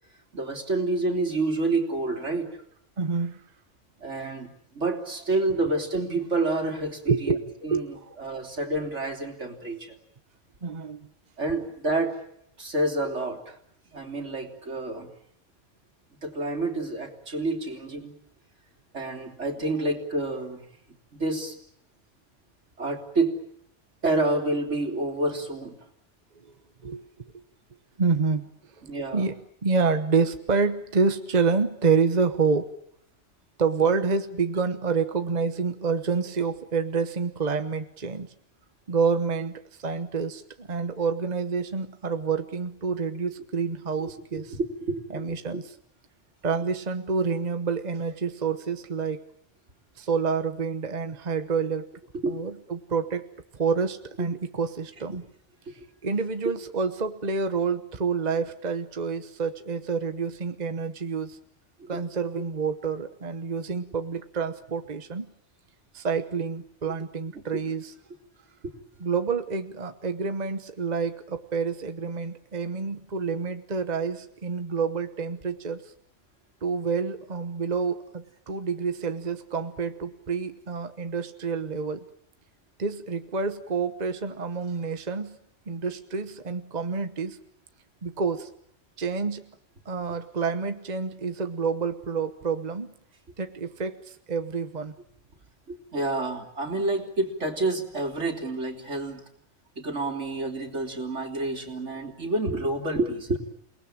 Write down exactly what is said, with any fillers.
The western region is usually cold, right? Mm-hmm. And but still the western people are experiencing a sudden rise in temperature, Mm-hmm. and that says a lot. I mean, like, uh, the climate is actually changing, and I think, like, uh, this arctic era will be over soon. Mm-hmm. Yeah. Yeah, yeah, despite this challenge, there is a hope. The world has begun a recognizing urgency of addressing climate change. Government, scientists, and organizations are working to reduce greenhouse gas emissions, transition to renewable energy sources like solar, wind, and hydroelectric power to protect forest and ecosystem. Individuals also play a role through lifestyle choice such as uh, reducing energy use, conserving water, and using public transportation, cycling, planting trees. Global ag- uh, agreements like a Paris Agreement aiming to limit the rise in global temperatures to well um, below uh, two degrees Celsius compared to pre uh, industrial level. This requires cooperation among nations, industries, and communities because change, uh, climate change is a global pro- problem that affects everyone. Yeah, I mean, like, it touches everything, like health, economy, agriculture, migration, and even global peace.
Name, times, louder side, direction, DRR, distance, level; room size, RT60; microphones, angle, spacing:
voice 1, 0.3-2.5 4.0-4.5 4.7-7.4 7.6-10.0 11.4-12.2 12.6-13.6 13.9-15.1 16.2-18.1 18.9-20.7 21.1-21.6 22.8-23.4 24.0-25.8 28.8-29.2 44.0-45.6 52.1-52.4 55.7-55.8 61.8-62.0 67.5-67.6 68.6-68.7 95.7-99.2 99.8-103.4, right 2 dB, 80° right, 4 dB, 3.6 m, -28 dB
voice 2, 3.0-3.4 7.1-8.1 10.6-11.1 19.7-19.8 26.8-27.0 28.0-28.5 29.1-32.8 33.6-38.3 38.9-44.6 45.1-45.8 46.4-49.3 50.0-51.9 52.3-53.3 53.5-55.3 56.0-61.4 61.9-65.3 65.9-67.9 69.0-75.9 76.6-82.1 82.8-85.4 85.7-87.4 88.0-88.5 89.0-89.5 89.8-92.9 93.4-94.9, right 5 dB, 40° right, 9 dB, 1.2 m, -28 dB
29.0 x 19.5 x 8.8 m, 0.69 s
omnidirectional pair, 1.2 m